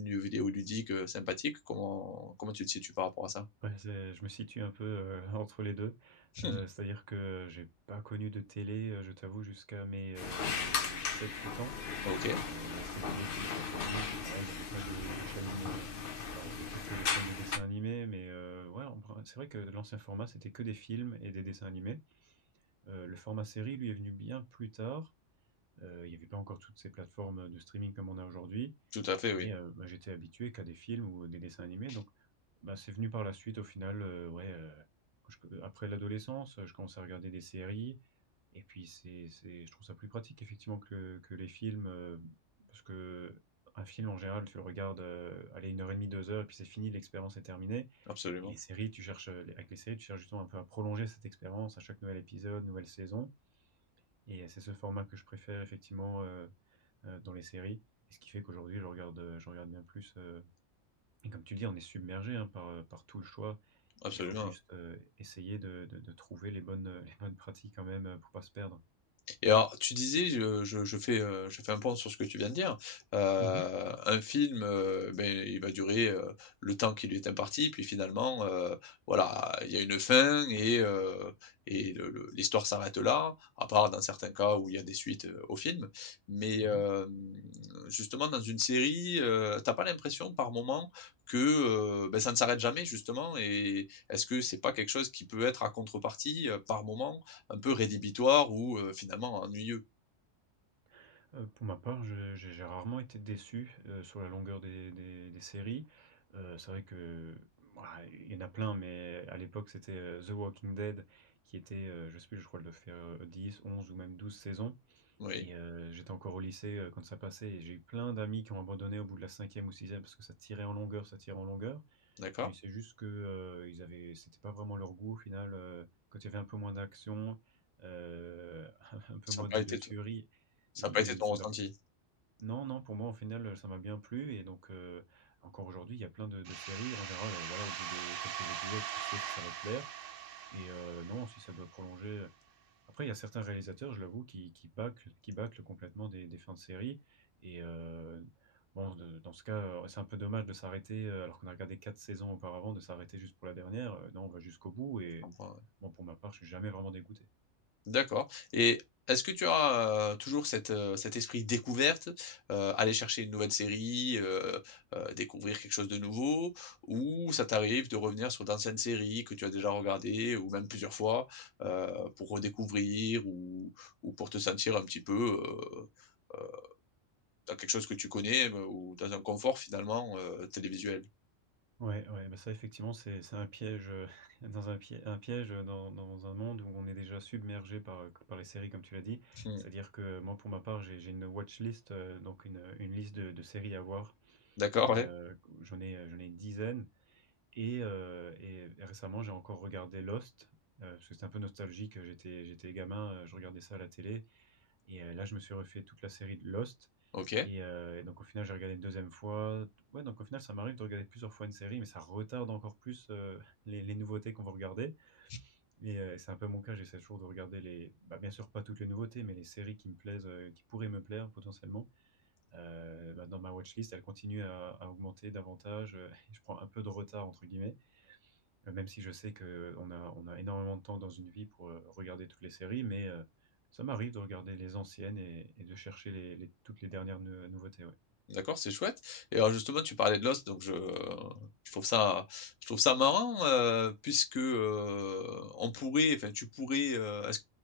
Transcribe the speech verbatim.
Jeux vidéo ludique, heu, sympathique, comment comment tu te situes par rapport à ça? Ouais, c'est je me situe un peu, heu, entre les deux. Heu, c'est-à-dire que j'ai pas connu de télé, heu, je t'avoue jusqu'à mes, heu, sept-huit ans. OK. Heu, c'était une télé qui était publique, c'est vrai qu'il y avait pas de de chaînes, heu, alors peut-être que des chaînes de dessins animés, mais heu, ouais, en vrai c'est vrai que l'ancien format, c'était que des films et des dessins animés. Heu, le format série, lui, est venu bien plus tard. Heu, il y avait pas encore toutes ces plateformes de streaming comme on a aujourd'hui Tout à fait, oui. et heu, bah, j'étais habitué qu'à des films ou des dessins animés donc bah, c'est venu par la suite au final, heu, ouais, heu, quand je co après l'adolescence, je commençais à regarder des séries et puis c'est c'est je trouve ça plus pratique effectivement que que les films, heu, parce qu'un film en général tu le regardes, heu, allez une heure et demie, deux heures et puis c'est fini, l'expérience est terminée et les Absolument. séries tu cherches, heu, avec les séries tu cherches justement un peu à prolonger cette expérience à chaque nouvel épisode, nouvelle saison et c'est ce format que je préfère effectivement, heu heu, dans les séries et ce qui fait qu'aujourd'hui je regarde, heu, je regarde bien plus, heu et comme tu dis, on est submergé, hein, par, heu, par tout le choix. Il faut Absolument. juste, heu, essayer de de de trouver les bonnes, heu, les bonnes pratiques quand même, heu, pour pas se perdre. Et alors, tu disais, je je je fais, heu, je fais un pont sur ce que tu viens de dire. Heu, Mmh mh. un film, heu, beh, il va durer, heu, le temps qui lui est imparti, puis finalement, heu, voilà, il y a une fin et heu et le le l'histoire s'arrête là, à part dans certains cas où il y a des suites, heu, au film. Mais, Mmh mh. hem, justement dans une série, heu, tu as pas l'impression par moment que, heu, bah, ça ne s'arrête jamais justement et est-ce que c'est pas quelque chose qui peut être à contrepartie, heu, par moment, un peu rédhibitoire ou, heu, finalement ennuyeux? Heu, pour ma part, je j'ai j'ai rarement été déçu, heu, sur la longueur des des des séries. Heu, c'est vrai que, bah, il y en a plein, mais à l'époque, c'était, heu, The Walking Dead qui était, heu, je sais plus, je crois, elle devait faire, heu, dix, onze ou même douze saisons Oui, et heu, j'étais encore au lycée, heu, quand ça passait et j'ai eu plein d'amis qui ont abandonné au bout de la cinquième ou sixième parce que ça tirait en longueur, ça tirait en longueur. d'accord. Puis c'est juste que, heu, ils avaient c'était pas vraiment leur goût au final, heu, quand il y avait un peu moins d'action, heu, un peu Ça a moins pas de de été t tuerie, ça a pas été ils ton ça leur ressenti? non, non, pour moi, au final, heu, ça m'a bien plu et donc heu, encore aujourd'hui, il y a plein de de séries, en général, heu, voilà, au bout de quelques épisodes, tu sais que ça va te plaire et heu, non, si ça doit prolonger, heu après il y a certains réalisateurs, je l'avoue, qui qui bâclent qui bâclent complètement des des fins de séries et heu, bon, de dans ce cas, heu, c'est un peu dommage de s'arrêter, heu, alors qu'on a regardé quatre saisons auparavant, de s'arrêter juste pour la dernière, heu, non, on va jusqu'au bout Je et comprends, ouais. bon, pour ma part, je suis jamais vraiment dégoûté. D'accord et est-ce que tu as, heu, toujours cet, heu, cet esprit découverte, heu, aller chercher une nouvelle série, heu heu, découvrir quelque chose de nouveau? Ou ça t'arrive de revenir sur d'anciennes séries que tu as déjà regardées ou même plusieurs fois, heu, pour redécouvrir ou ou pour te sentir un petit peu, heu heu, dans quelque chose que tu connais, heu, ou dans un confort finalement, heu, télévisuel? Ouais, ouais, bah, ça effectivement c'est c'est un piège, heu, dans un pié un piège, heu, dans dans un monde où on est déjà submergé par, heu, par les séries comme tu l'as dit. Mmh. C'est-à-dire que moi pour ma part j'ai j'ai une watch list, heu, donc une, une liste de de séries à voir D'accord, et ouais. heu, j'en ai, heu, j'en ai une dizaine et heu et récemment j'ai encore regardé Lost, heu, parce que c'était un peu nostalgique, heu, j'étais j'étais gamin, heu, je regardais ça à la télé et heu, là je me suis refait toute la série de Lost OK. et heu et donc au final, j'ai regardé une deuxième fois. Ouais, donc au final, ça m'arrive de regarder plusieurs fois une série, mais ça retarde encore plus, heu, les les nouveautés qu'on va regarder et heu, c'est un peu mon cas. J'essaie toujours de regarder les bah, bien sûr, pas toutes les nouveautés, mais les séries qui me plaisent, heu, qui pourraient me plaire potentiellement. Heu, bah, dans ma watchlist, elle continue à à augmenter davantage, heu, et je prends un peu de «retard» entre guillemets, heu, même si je sais qu'on a on a énormément de temps dans une vie pour, heu, regarder toutes les séries, mais heu, ça m'arrive de regarder les anciennes et et de chercher les les toutes les dernières ne nouveautés, ouais. D'accord, c'est chouette et alors justement tu parlais de Lost donc je je trouve ça je trouve ça marrant, heu, puisque, heu, on pourrait enfin tu pourrais, heu, est-ce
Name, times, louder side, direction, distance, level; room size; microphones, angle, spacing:
voice 1, 0.0-3.4 6.4-6.6 12.0-12.4 28.9-29.5 48.2-48.5 64.0-64.5 69.3-83.3 83.6-99.8 115.2-115.4 122.2-122.5 129.3-129.8 130.7-131.7 155.4-155.5 157.9-158.8 159.1-175.9 176.4-176.5 177.5-181.0 189.4-189.6 194.6-195.1 207.1-207.5 238.3-241.3 241.7-247.4, left 5 dB, 85° left, 1.2 m, -32 dB
voice 2, 3.6-11.8 12.0-22.3 22.8-25.1 25.8-28.7 29.3-32.0 32.6-34.8 35.2-37.9 38.5-42.3 42.6-43.4 43.7-53.3 54.3-56.5 57.0-57.8 58.2-60.5 61.2-63.6 64.1-68.8 73.4-73.7 86.6-86.8 100.9-115.1 115.4-121.8 122.4-125.9 126.1-127.4 127.8-130.2 130.8-131.5 132.4-139.9 140.5-142.3 142.9-155.2 155.8-157.2 181.8-197.3 197.5-200.5 200.8-204.6 204.9-206.7 207.4-221.9 222.5-228.3 228.6-233.2 233.7-238.0, right 4 dB, 45° right, 0.6 m, -42 dB
sound 1, 10.2-17.6, left 5 dB, 50° left, 0.8 m, -37 dB
sound 2, 136.4-141.9, right 10 dB, 80° right, 1.0 m, -42 dB
3.2 x 3.1 x 4.5 m
omnidirectional pair, 1.3 m